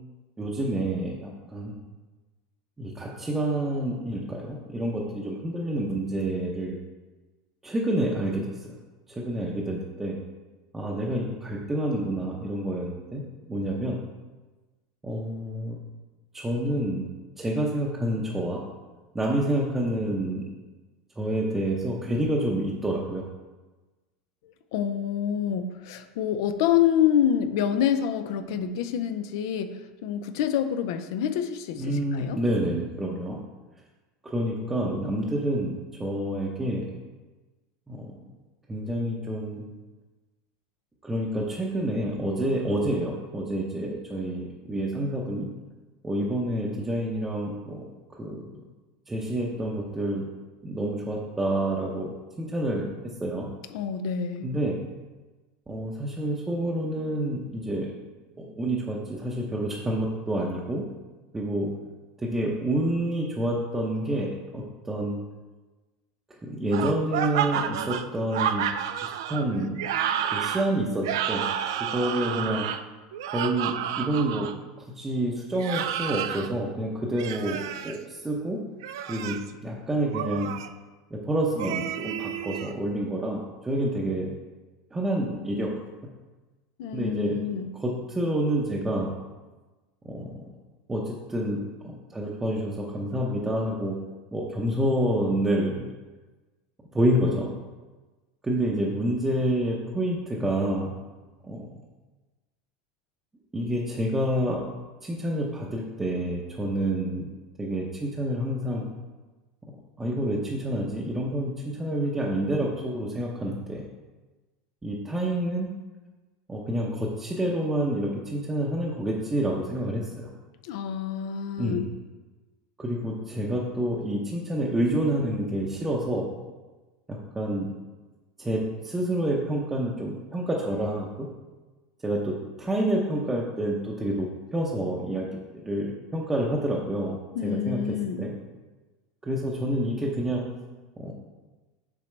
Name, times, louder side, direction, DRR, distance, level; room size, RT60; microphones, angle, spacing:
voice 1, 0.4-1.8 2.8-6.8 7.6-8.7 9.1-10.2 10.7-13.2 13.5-14.0 15.0-15.8 16.3-17.1 17.4-18.6 19.1-20.4 21.2-23.3 31.8-33.4 34.3-37.0 37.9-38.1 38.7-39.6 41.0-45.5 46.0-47.9 48.2-48.6 49.1-50.3 50.6-52.9 53.2-53.5 54.4-54.8 55.7-57.9 58.4-60.8 61.3-61.7 62.2-65.2 66.4-68.7 69.3-69.8 70.1-71.4 71.8-72.7 73.3-74.5 75.0-78.6 79.1-80.5 81.1-84.3 84.9-85.7 86.9-89.1 90.0-90.4 90.9-93.9 94.3-95.9 96.9-97.5 98.4-100.9 101.4-101.8 103.5-104.6 105.0-107.3 107.6-108.8 110.0-113.8 114.8-115.7 116.5-120.3 121.6-121.9 122.8-126.3 127.1-127.7 128.4-131.3 132.0-138.3 139.2-140.4 141.0-141.1, right 1 dB, 10° right, -3 dB, 0.7 m, -28 dB
voice 2, 24.7-32.4 53.7-54.5 86.8-87.7 120.6-121.9 137.4-138.2, left 9 dB, 75° left, 9 dB, 0.5 m, -27 dB
sound 1, 66.7-74.5 75.6-76.5 77.2-78.0 78.8-79.5 80.1-80.7 81.6-82.7, right 9 dB, 85° right, 0.3 m, -30 dB
7.0 x 4.1 x 3.3 m, 1.2 s
supercardioid pair, 125°, 2 cm